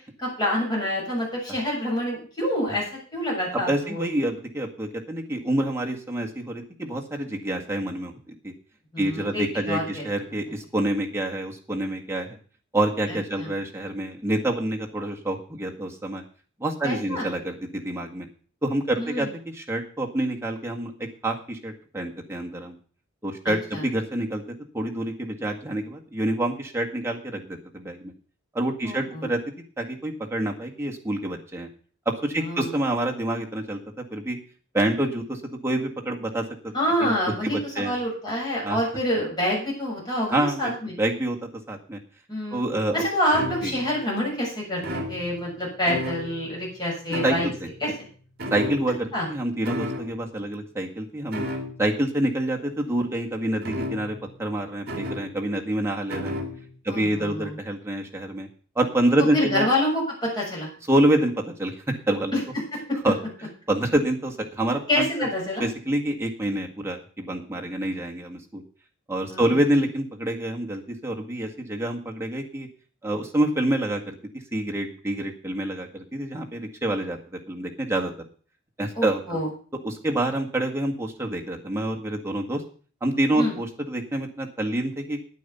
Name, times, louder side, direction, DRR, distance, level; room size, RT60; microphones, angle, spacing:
voice 1, 0.2-2.8 3.1-4.0 8.9-10.0 13.4-13.5 16.8-17.3 19.0-19.3 23.7-23.8 28.8-29.3 32.4-32.7 36.7-40.9 42.3-42.6 42.9-44.8 45.1-47.5 47.8-47.9 49.1-49.3 56.9-57.6 59.3-60.7 62.3-62.4 62.7-62.8 64.9-65.6 69.3-69.4 79.0-79.5 83.3-83.5, left 1 dB, 20° left, -4 dB, 7.1 m, -27 dB
voice 2, 3.5-8.5 9.0-12.4 12.7-16.2 16.6-18.3 18.6-22.7 23.2-24.4 24.7-28.1 28.5-29.4 29.8-31.7 32.0-33.8 34.1-34.4 34.7-36.7 37.0-37.1 37.4-37.9 38.6-38.8 40.3-40.7 41.0-41.4 41.7-42.0 42.5-42.9 43.6-43.7 47.2-47.7 48.5-51.4 51.8-56.4 56.8-58.5 58.7-59.6 60.9-61.7 62.1-62.4 63.0-63.2 63.7-65.3 65.6-68.6 69.1-72.7 73.0-74.2 74.5-78.1 78.8-79.4 79.8-82.6 83.0-85.2, right 1 dB, 15° right, 0 dB, 1.8 m, -27 dB
sound 1, 43.3-44.0 44.8-45.6 45.9-46.6 47.1-47.9 48.4-49.3 49.6-50.2 51.3-51.9 53.6-54.3 54.9-55.4 56.1-56.7, left 1 dB, 50° right, 2.5 m, -32 dB
10.0 x 9.5 x 7.0 m, 0.42 s
head